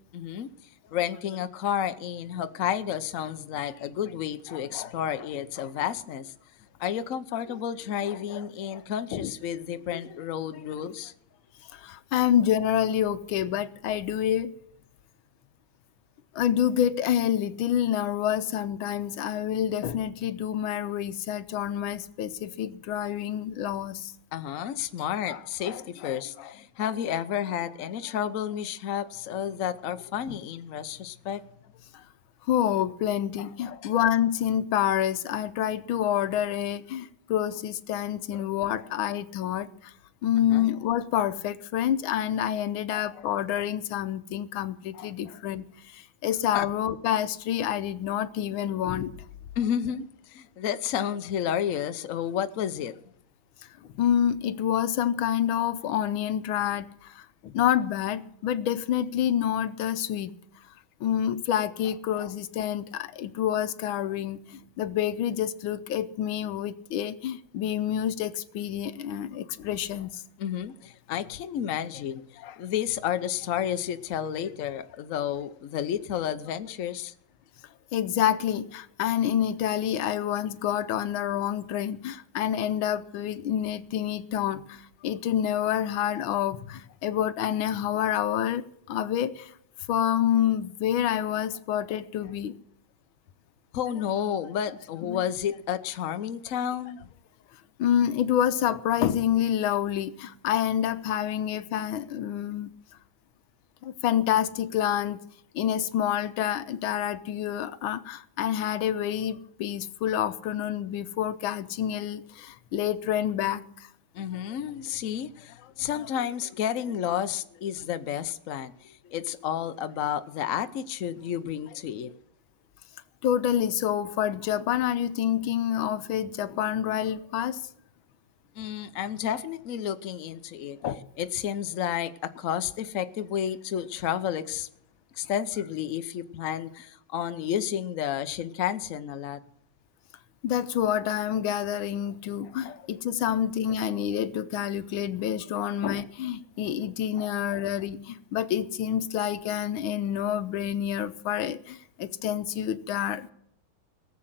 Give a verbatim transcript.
Hmm. Renting a car in Hokkaido sounds like a good way to explore its vastness. Are you comfortable driving in countries with different road rules? I am generally okay, but I do a, I do get a little nervous sometimes. I will definitely do my research on my specific driving laws. Uh huh, smart. Safety first. Have you ever had any trouble mishaps uh, that are funny in retrospect? Oh, plenty. Once in Paris, I tried to order a croissant in what I thought Uh huh. mm, was perfect French, and I ended up ordering something completely different. A sourdough pastry I did not even want. That sounds hilarious. Oh, what was it? Mm, it was some kind of onion tart. Not bad, but definitely not the sweet. Mm, flaky, consistent, it was carving. The bakery just looked at me with a bemused experience, uh, expressions. Mm-hmm. I can imagine. These are the stories you tell later, though the little adventures. Exactly. And in Italy, I once got on the wrong train and end up with in a teeny town. It never heard of about an hour hour away from where I was spotted to be. Oh no, but was it a charming town? Mm, it was surprisingly lovely. I end up having a fan, um, fantastic lunch in a small ta- taratu uh, and had a very peaceful afternoon before catching a l- late train back. Mm-hmm. See, sometimes getting lost is the best plan. It's all about the attitude you bring to it. Totally. So for Japan, are you thinking of a Japan Royal Pass? Mm, I'm definitely looking into it. It seems like a cost effective way to travel ex- extensively if you plan on using the Shinkansen a lot. That's what I am gathering too. It's something I needed to calculate based on my i- itinerary, but it seems like an a no-brainer for extensive tar-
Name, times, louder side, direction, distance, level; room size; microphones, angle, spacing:
voice 1, 0.1-0.5 0.9-6.3 6.8-11.1 12.1-12.2 24.3-31.4 33.4-34.0 38.3-38.4 38.8-38.9 40.4-40.7 42.9-43.3 44.9-45.4 46.5-46.7 49.6-53.0 62.2-62.3 70.4-77.1 91.9-92.0 93.7-97.1 114.1-122.2 128.6-130.8 131.2-134.7 135.1-139.4 142.4-142.9 147.2-147.6, left 10 dB, 60° left, 0.9 m, -31 dB
voice 2, 11.7-14.5 16.3-24.1 32.5-39.9 40.2-49.1 54.0-60.3 61.0-70.2 77.9-89.5 89.9-92.5 95.0-95.2 97.8-102.7 103.8-105.2 105.5-113.9 123.2-127.6 130.8-131.0 140.4-153.3, left 10 dB, 80° left, 1.6 m, -28 dB
18.5 x 7.6 x 7.5 m
omnidirectional pair, 2.2 m